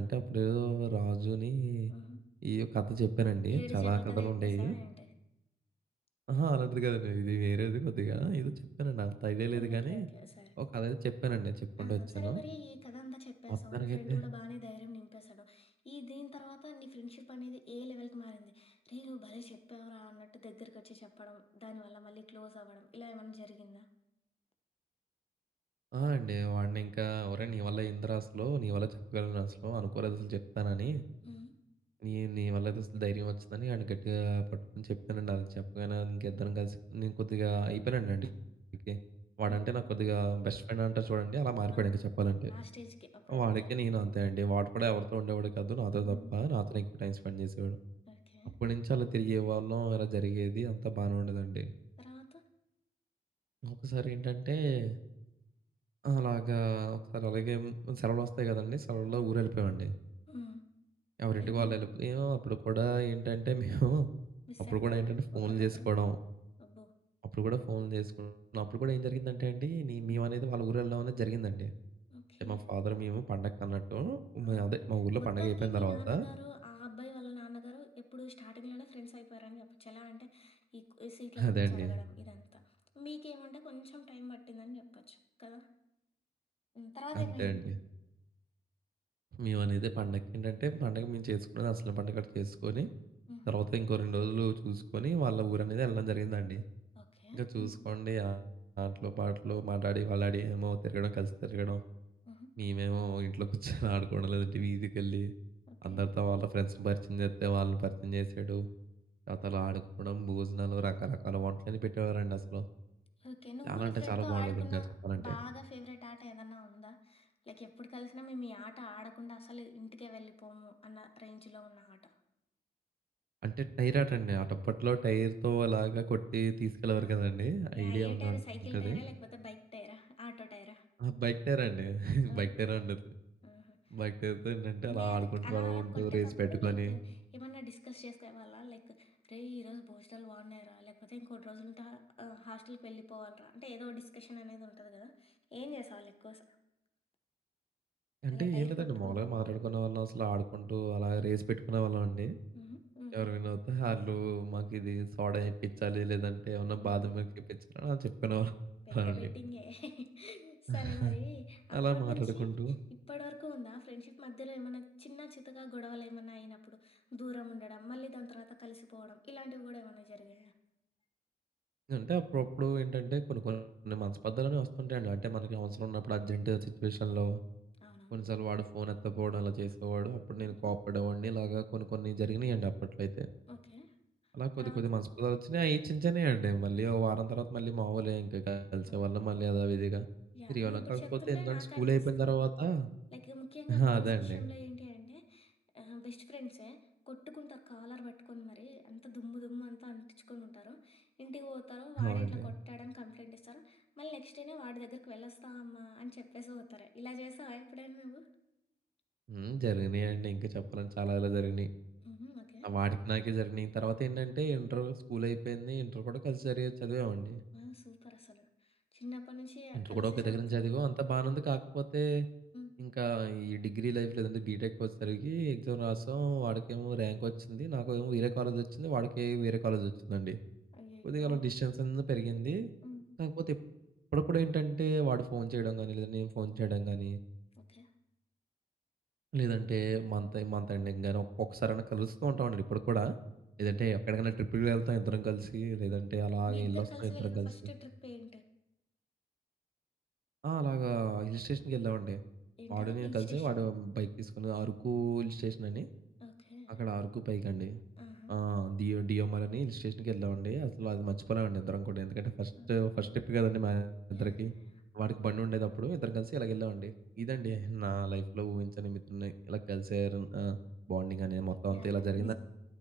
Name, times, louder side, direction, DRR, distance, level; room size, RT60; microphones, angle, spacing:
voice 1, 0.0-1.9 2.4-4.8 6.3-10.1 10.6-12.4 13.5-14.2 25.9-31.0 32.0-38.3 38.9-39.0 39.4-42.5 43.3-47.8 48.6-51.7 53.6-55.0 56.0-59.9 61.2-64.1 64.6-66.2 67.3-71.7 72.4-76.3 81.4-82.0 87.1-87.8 89.4-92.9 93.5-96.6 97.3-98.5 98.8-101.8 102.6-105.3 105.8-108.7 109.3-112.7 113.6-115.3 123.4-128.4 128.7-129.0 131.0-133.0 133.9-137.0 148.2-152.4 153.1-158.5 158.9-159.3 160.7-161.1 161.7-162.8 171.9-177.4 178.1-183.3 184.3-190.1 190.5-192.9 193.7-194.5 202.0-202.5 209.3-211.7 212.6-217.4 219.7-222.3 222.8-230.4 231.0-232.7 233.2-233.6 234.1-237.2 239.3-243.2 243.6-247.5 250.4-252.2 252.7-255.9 256.7-257.8 258.3-264.5 264.9-270.6 270.9-272.3, right 6 dB, 65° right, 11 dB, 0.5 m, -33 dB
voice 2, 3.5-5.1 9.5-10.5 11.8-23.9 31.2-31.5 39.5-39.9 41.7-42.0 42.5-43.7 46.0-46.3 48.1-48.5 52.0-52.4 59.0-59.3 60.3-60.6 61.4-61.8 64.5-65.9 66.6-66.9 70.1-70.2 72.1-72.7 74.4-74.8 75.2-85.7 86.7-87.6 93.3-93.5 97.0-97.7 102.2-102.5 105.7-106.0 113.2-122.1 126.9-130.9 132.3-132.9 133.4-134.0 134.9-146.6 148.3-149.6 152.5-153.2 156.8-157.1 158.9-162.6 162.9-170.5 177.8-178.3 180.4-180.7 183.5-183.9 184.6-185.0 188.9-189.0 190.3-191.9 192.2-192.4 193.1-196.8 197.1-208.3 212.0-212.7 217.5-220.7 222.5-222.7 230.7-231.5 232.8-233.0 237.6-237.9 246.4-248.4 252.6-253.7 256.2-256.8 258.0-258.3 262.6-262.7 262.9-263.2 264.1-264.7 267.3-267.6 271.7-272.3, left 2 dB, 35° left, 7 dB, 0.9 m, -48 dB
11.5 x 10.0 x 2.6 m, 0.89 s
wide cardioid pair, 70°, 17 cm